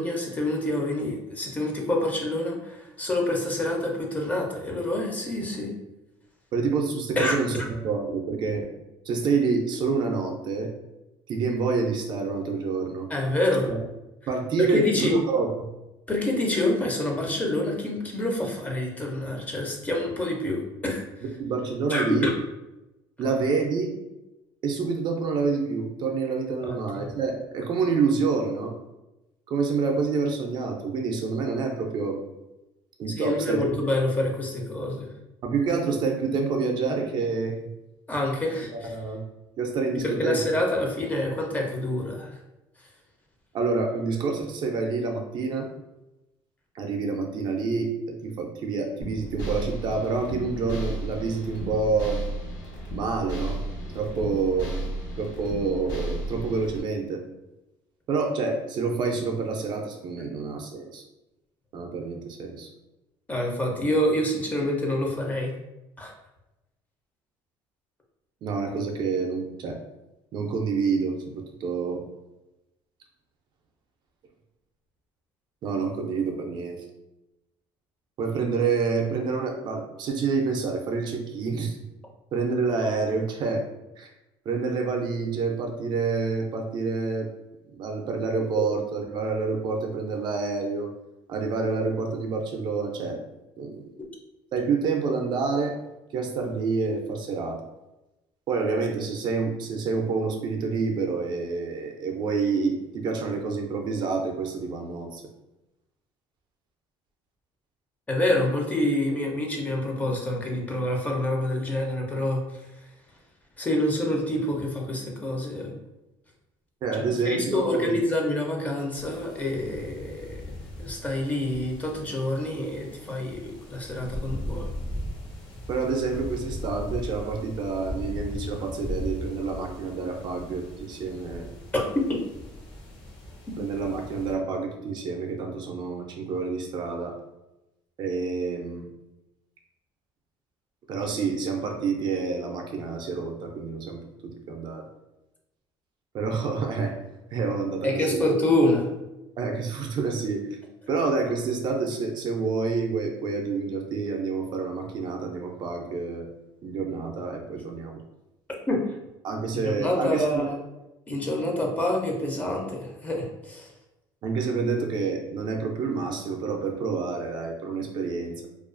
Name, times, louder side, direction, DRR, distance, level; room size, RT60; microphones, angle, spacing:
voice 1, 0.0-5.7 7.2-7.7 13.1-13.7 14.6-15.1 16.1-21.0 21.9-22.3 26.6-27.1 33.1-35.1 38.1-39.0 39.9-42.3 63.3-65.5 66.0-66.1 108.1-112.4 113.6-115.7 116.9-120.4 120.8-124.7 131.7-132.1 147.8-148.9 158.7-158.9 159.8-160.5 161.1-163.7, left 1 dB, 15° left, 0 dB, 0.5 m, -27 dB
voice 2, 6.5-7.5 7.8-8.7 9.1-10.7 11.3-13.1 13.7-13.8 14.3-15.7 21.4-22.3 23.2-23.9 24.6-28.7 29.5-32.2 33.0-33.7 35.4-37.7 38.7-39.2 39.6-40.4 43.5-45.7 46.7-52.2 52.9-53.6 53.9-54.7 55.2-57.2 58.1-61.0 61.7-62.7 68.4-69.8 70.3-72.0 75.6-76.8 78.2-81.8 82.3-83.6 84.0-84.1 84.5-87.3 87.7-90.9 91.3-93.2 93.6-93.9 94.5-95.8 96.1-97.6 98.5-105.2 116.8-118.0 125.7-131.5 133.6-137.1 138.0-138.9 140.9-144.8 146.1-146.9 147.3-148.2 149.4-150.4 150.9-156.3 156.6-158.0 159.2-160.5 164.2-168.5, right 4 dB, 50° right, 2 dB, 0.4 m, -28 dB
sound 1, 49.0-56.8, right 1 dB, 50° left, 1.1 m, -34 dB
sound 2, 118.9-134.3, left 1 dB, 70° left, 0.7 m, -38 dB
2.3 x 2.2 x 2.4 m, 0.97 s
cardioid pair, 125°, 10 cm